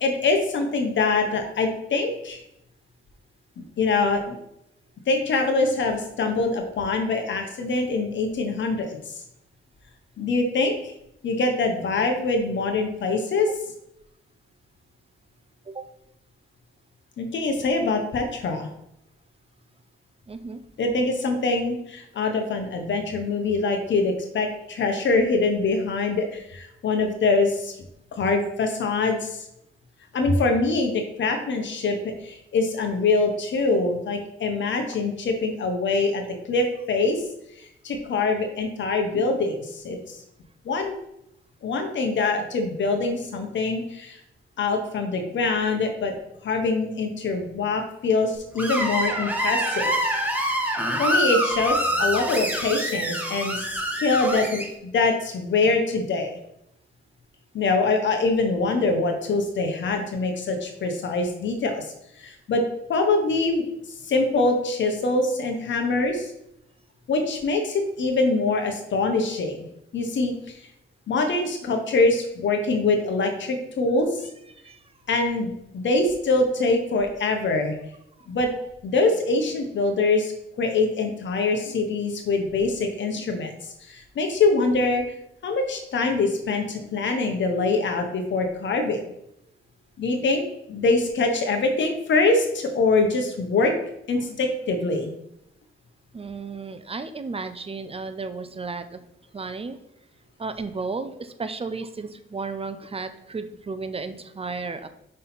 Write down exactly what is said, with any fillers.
it is something that I think, you know, think travelers have stumbled upon by accident in eighteen hundreds. Do you think you get that vibe with modern places? What can you say about Petra? Mm-hmm. Do you think it's something out of an adventure movie, like you'd expect treasure hidden behind one of those carved facades? I mean, for me, the craftsmanship is unreal too. Like, imagine chipping away at the cliff face to carve entire buildings. It's one one thing that to building something out from the ground, but carving into rock feels even more impressive. For me, it shows a level of patience and skill that that's rare today. No, I, I even wonder what tools they had to make such precise details. But probably simple chisels and hammers, which makes it even more astonishing. You see, modern sculptures working with electric tools, and they still take forever. But those ancient builders create entire cities with basic instruments. Makes you wonder how much time they spent planning the layout before carving. Do you think they sketch everything first or just work instinctively? Mm, I imagine uh, there was a lot of planning uh, involved, especially since one wrong cut could ruin the entire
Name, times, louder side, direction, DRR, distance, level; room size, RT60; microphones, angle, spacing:
voice 1, 0.0-2.4 3.8-4.4 5.1-8.9 10.2-10.7 11.2-13.5 17.2-18.7 20.8-27.7 28.1-29.4 30.1-37.2 37.8-40.2 40.6-41.0 41.6-44.2 44.6-46.1 46.4-49.9 50.4-50.5 51.0-56.4 57.5-61.9 62.2-62.6 62.9-63.6 64.0-66.3 67.1-69.6 69.9-70.6 71.1-74.3 75.1-77.7 78.3-78.5 78.8-80.3 80.6-85.0 85.4-89.0 90.0-90.4 90.7-93.7 94.1-95.1, left 3 dB, 70° left, 4 dB, 1.4 m, -24 dB
voice 2, 20.3-20.6 39.1-39.3 74.5-74.8 96.1-99.0 99.3-99.8 100.4-104.9, right 4 dB, 30° right, 10 dB, 0.6 m, -33 dB
Screech, 48.6-54.6, equal, 10° right, 1.6 m, -26 dB
5.5 x 4.0 x 5.8 m, 0.80 s
cardioid pair, 80°, 20 cm